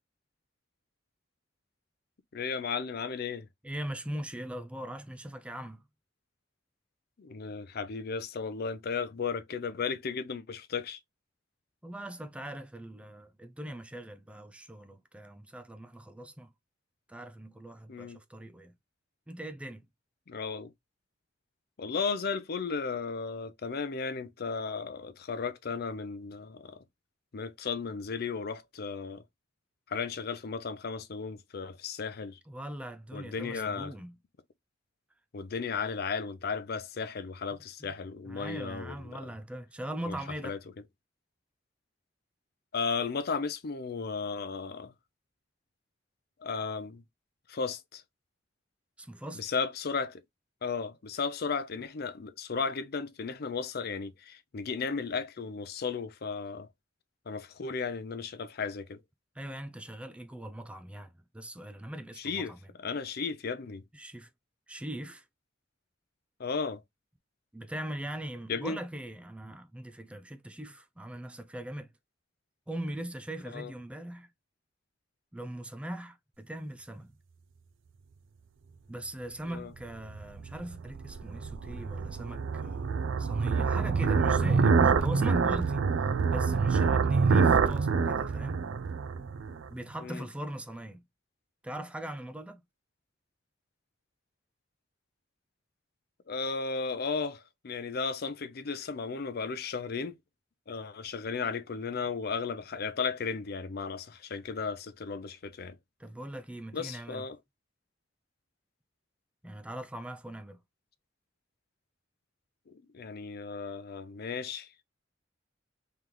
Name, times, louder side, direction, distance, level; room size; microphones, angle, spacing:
voice 1, 2.3-3.5 7.2-11.0 17.9-18.2 20.3-20.7 21.8-26.8 27.3-29.2 29.9-32.4 33.1-33.9 35.3-39.3 40.1-40.2 40.4-40.6 42.7-44.9 46.4-47.0 47.5-48.0 49.3-50.2 50.6-56.7 57.3-59.0 62.2-62.5 62.8-63.8 66.4-66.8 68.5-68.8 73.5-73.7 79.5-79.7 90.0-90.2 96.3-100.2 100.7-105.8 106.7-107.4 112.7-114.7, left 5 dB, 55° left, 0.5 m, -35 dB
voice 2, 3.6-5.8 11.8-16.5 17.1-18.7 19.3-19.9 32.5-34.1 37.8-37.9 38.3-40.6 49.0-49.4 59.4-62.6 63.9-64.3 64.7-65.2 67.5-71.9 72.7-74.3 75.3-77.1 78.9-85.9 86.3-88.6 89.7-91.0 91.6-92.6 106.0-107.3 109.4-110.6, right 1 dB, 5° right, 0.4 m, -40 dB
Ovni machine, 80.1-89.7, right 5 dB, 70° right, 0.4 m, -26 dB
3.3 x 3.0 x 3.7 m
head